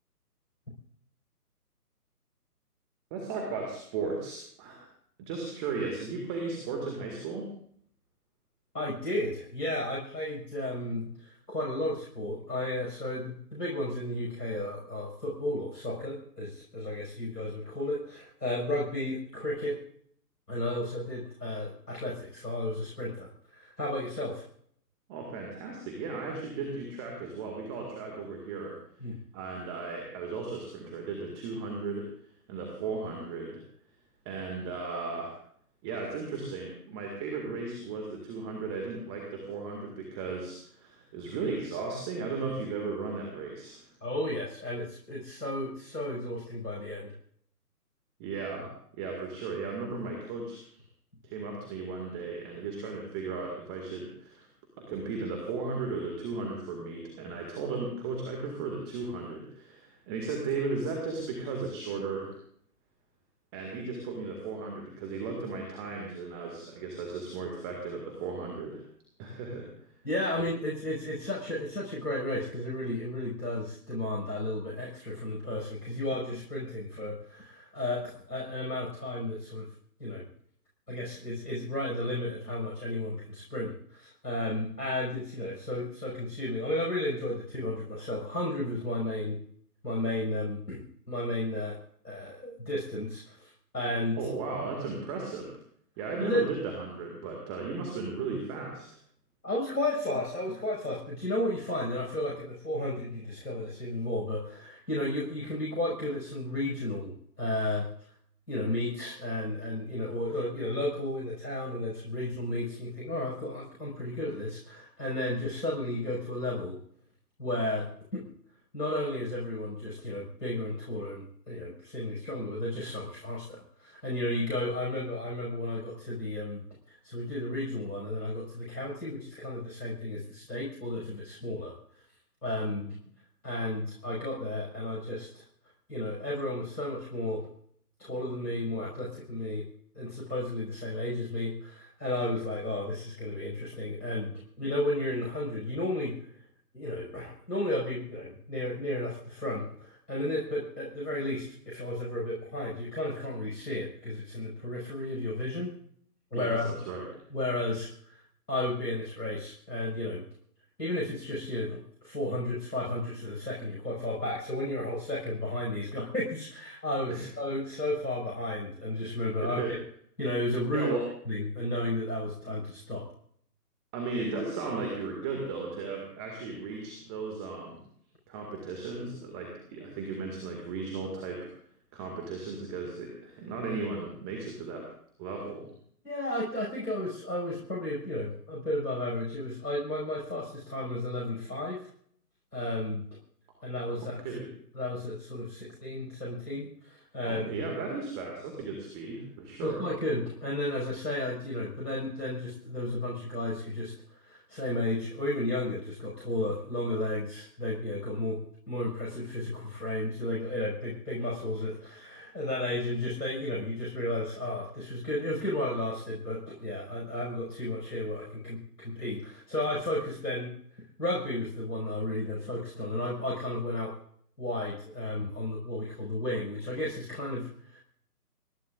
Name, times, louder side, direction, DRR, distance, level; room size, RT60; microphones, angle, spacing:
voice 1, 3.1-4.9 5.2-7.5 25.1-28.7 29.3-32.1 32.5-33.6 34.3-35.3 35.8-43.8 48.2-48.7 49.0-50.6 51.2-54.5 54.8-62.3 63.5-68.8 69.2-69.9 94.2-95.5 96.0-98.9 156.3-157.1 167.1-167.3 169.4-169.7 170.7-171.0 173.9-177.8 178.3-181.5 181.9-184.9 185.2-185.7 194.0-194.5 197.2-199.8, right 4 dB, 15° right, 1 dB, 2.1 m, -35 dB
voice 2, 8.7-19.8 20.5-24.4 29.0-29.2 44.0-47.1 70.0-79.7 80.0-80.2 80.9-89.4 89.8-91.8 92.0-94.2 96.2-96.5 99.4-107.9 108.5-116.8 117.4-118.3 118.7-131.7 132.4-132.9 133.4-135.4 135.9-137.5 138.0-139.6 139.9-146.2 146.7-155.7 156.3-156.7 157.3-160.2 160.8-169.6 170.2-170.9 171.3-173.1 186.0-191.9 192.5-193.0 193.6-194.2 194.7-197.5 199.6-203.9 204.2-208.4 208.7-220.5 221.0-223.9 224.4-227.8, left 1 dB, 90° left, -3 dB, 6.1 m, -33 dB
30.0 x 11.5 x 2.5 m, 0.62 s
figure-of-eight pair, 145°, 47 cm